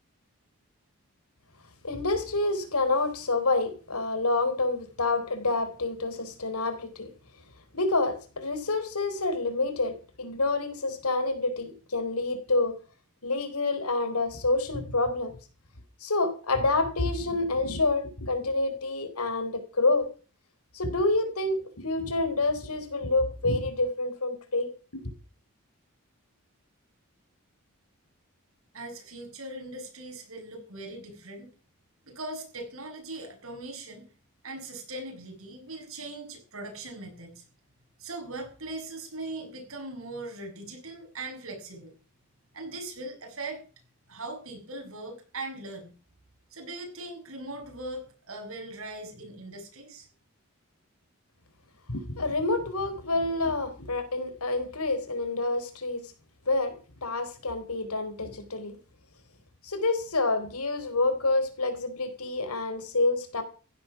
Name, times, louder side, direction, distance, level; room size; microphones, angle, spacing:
voice 1, 1.8-7.1 7.7-12.7 13.2-15.4 16.0-20.1 20.7-25.1 51.9-56.0 56.5-56.7 57.0-58.8 59.6-63.4, left 2 dB, 90° left, 4.3 m, -28 dB
voice 2, 28.7-31.5 32.1-34.1 34.4-37.4 38.0-41.9 42.5-43.6 44.1-45.9 46.5-50.1, right 2 dB, 70° right, 6.5 m, -40 dB
16.0 x 11.0 x 6.0 m
head